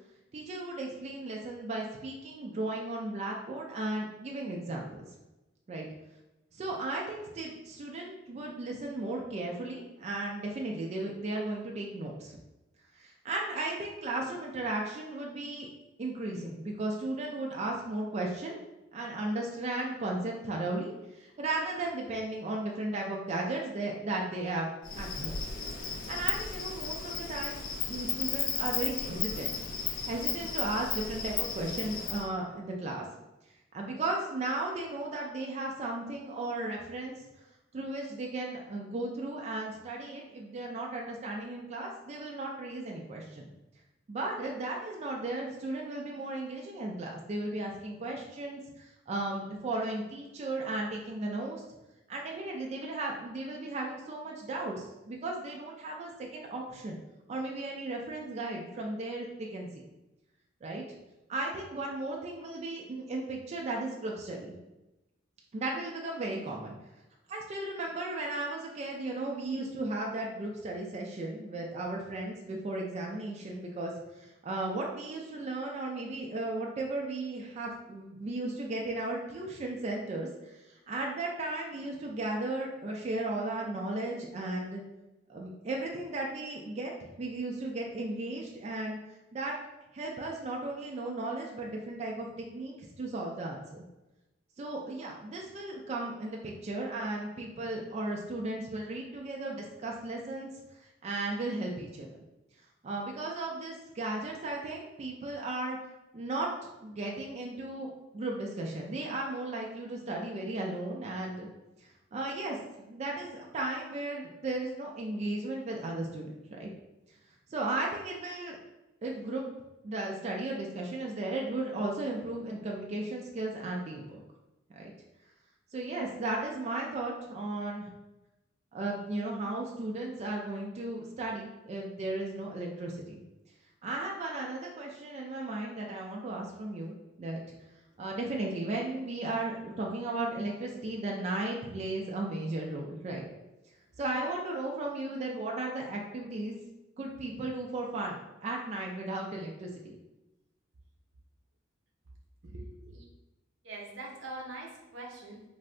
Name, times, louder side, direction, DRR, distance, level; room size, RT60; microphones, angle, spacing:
voice 1, 0.3-5.0 5.7-5.9 6.5-12.4 12.9-15.7 16.0-18.6 18.9-24.7 25.0-25.4 25.8-27.6 27.9-33.1 33.7-37.2 37.7-43.5 44.1-51.6 52.1-57.0 57.3-59.7 60.6-60.8 61.3-64.5 65.5-66.7 67.3-84.8 85.3-86.9 87.2-89.0 89.3-89.5 89.9-93.8 94.6-100.5 101.0-102.1 102.8-105.8 106.1-106.5 106.8-111.5 111.8-116.7 117.5-118.6 119.0-119.5 119.8-124.2 124.7-124.9 125.7-127.9 128.7-133.2 133.8-137.4 138.0-143.2 144.0-146.5 147.0-149.7, right 2 dB, 35° right, -1 dB, 0.3 m, -35 dB
Insect, 24.8-32.2, left 6 dB, 50° left, 0.4 m, -34 dB
voice 2, 152.4-153.1 153.6-155.4, right 2 dB, 80° right, 0 dB, 0.6 m, -43 dB
2.6 x 2.5 x 3.2 m, 0.99 s
head